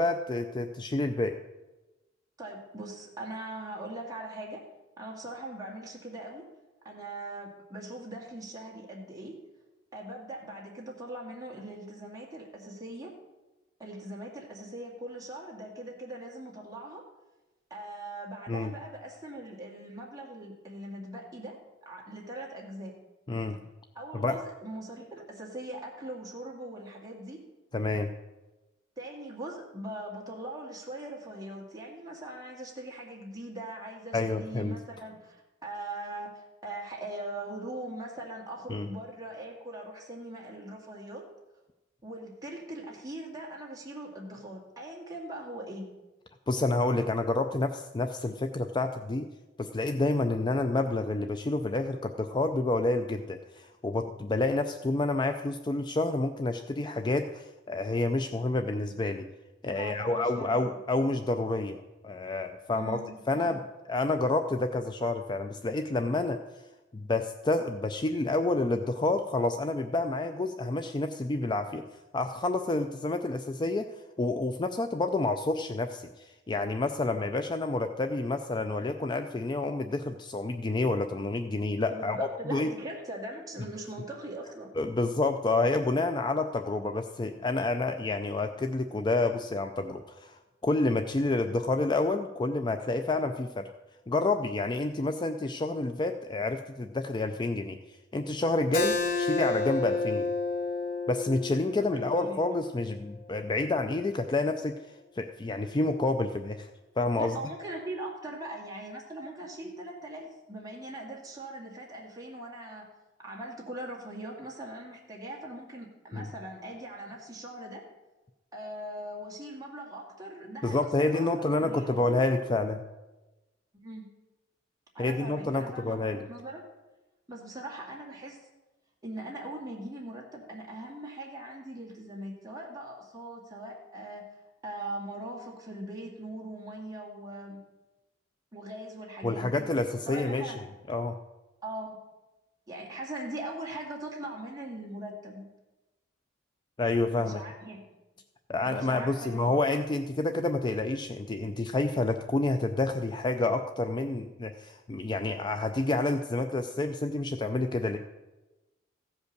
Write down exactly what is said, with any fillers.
بقى ت- ت- تشيل الباقي. طيب بص، انا هقول لك على حاجه. انا بصراحه ما بعملش كده قوي. انا بشوف دخلي الشهري قد ايه. أه ببدا بعد كده اطلع منه الالتزامات الاساسيه. الالتزامات الاساسيه كل شهر ده كده كده لازم اطلعها. أه بعدها امم. بقى بقسم ال- المبلغ ال- اللي متبقي ده لثلاث اجزاء. امم. اول جزء طب. المصاريف الاساسيه، اكل وشرب والحاجات دي. تمام. تاني جزء ب- بطلعه لشوية رفاهيات، يعني مثلا عايزة اشتري حاجة جديدة، عايزة ايوه اشتري فهمت. مثلا آه آه آه هدوم، مثلا اخرج امم. بره اكل، اروح سينما، الرفاهيات. والتلت الاخير ده انا بشيله الادخار، ايا كان بقى هو ايه. بص انا هقول لك، انا جربت نفس نفس الفكره بتاعتك دي، بس لقيت دايما ان انا المبلغ اللي بشيله في الاخر كادخار بيبقى قليل جدا. وبلاقي نفسي طول ما انا معايا فلوس طول الشهر ممكن اشتري حاجات آه، هي مش مهمه بالنسبه لي، آه، اه، او حاجة او او شراء. او مش ضروريه، آه، فاهم قصدي؟ امم فاهم. فانا انا جربت ده كذا شهر فعلا، بس لقيت لما انا بست بشيل الاول الادخار خلاص انا بيبقى معايا جزء همشي نفسي بيه بالعافيه، هخلص الالتزامات الاساسيه و- وفي نفس الوقت برضه ما اعصرش نفسي. يعني مثلا ما يبقاش انا مرتبي مثلا وليكن ألف جنيه واقوم مدخر تسعمية جنيه ولا تمنمية جنيه، لا هو بالظبط، برضه لا دي ايه. كارثة، ده مش مش منطقي اصلا. بالظبط اه، هي بناء على التجربه، بس انا انا يعني اؤكد لك وده بصي عن تجربه، كل ما تشيلي الادخار الاول كل ما هتلاقي فعلا في فرق. جربي يعني، انت مثلا انت الشهر اللي فات عرفتي تدخري ألفين جنيه، انت الشهر الجاي شيلي على جنب ألفين جنيه، بس متشالين كده من الاول اوكي. خالص مش ب- بعيد عن ايدك، هتلاقي نفسك في في- يعني في مقابل في الاخر، فاهم لا، او قصدي؟ ممكن اشيل اكتر بقى، يعني مثلا ممكن اشيل تلات آلاف، بما اني انا قدرت الشهر اللي فات ألفين وانا عملت كل الرفاهيات مثلا اللي انا محتاجاها، فانا ممكن مثلا اجي على نفسي الشهر ده أه واشيل مبلغ اكتر، ده بالظبط، هي دي هيوفر النقطة اكتر اللي أنا كنت عليا. بقولها لك فعلا. مم. هي انا دي النقطة اللي فاهماك، أنا انا كنت فاهمه بقولها وجهة لك. نظرك. بس بصراحه انا بحس ان انا اول ما يجيلي مرتب، انا اهم حاجه عندي الالتزامات، سواء بقى اقساط، سواء أه أه مرافق في البيت، نور وميه و- وغاز والحاجات والحاجات دي. الأساسية سواء بقى ماشي اه. اه يعني حاسه ان دي اول حاجه تطلع من المرتب. أيوه مش فاهمك. عارف يعني. أنا- مش ما عارفه بصي، ما يعني. هو انت انت كده كده ما تقلقيش، انت انت خايفه لا تكوني هتدخري حاجه اكتر من، يعني هتيجي على الالتزامات الاساسيه، بس انت مش هتعملي كده ليه؟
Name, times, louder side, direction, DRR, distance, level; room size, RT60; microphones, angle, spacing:
voice 1, 0.0-1.4 18.5-18.7 23.3-23.6 24.1-24.4 27.7-28.1 34.1-34.8 38.7-38.9 46.5-49.3 49.6-59.3 59.6-63.0 63.3-63.6 63.9-66.4 66.9-71.8 72.1-73.9 74.2-82.7 84.8-93.7 94.1-97.8 98.1-100.3 101.1-104.7 105.2-106.7 107.0-107.4 116.1-116.3 120.6-122.8 125.0-126.3 139.2-140.5 140.9-141.2 146.8-147.4 148.5-158.0, left 2 dB, 25° left, 7 dB, 0.4 m, -29 dB
voice 2, 2.4-4.6 5.0-6.4 6.8-9.4 9.9-13.1 13.8-17.0 17.7-21.6 21.9-22.9 23.9-27.4 29.0-41.3 42.0-45.9 59.7-60.6 62.8-63.6 81.9-84.7 101.9-102.4 107.2-112.9 113.2-117.8 118.5-122.2 123.7-124.1 124.9-126.7 127.3-128.4 129.0-134.2 134.6-137.6 138.5-139.7 140.1-140.6 141.6-142.0 142.7-145.5 147.2-147.9 148.6-149.5, right 1 dB, 20° right, -2 dB, 2.1 m, -41 dB
Keyboard (musical), 98.7-103.9, left 3 dB, 55° left, 0.9 m, -31 dB
15.0 x 5.3 x 6.5 m, 1.1 s
head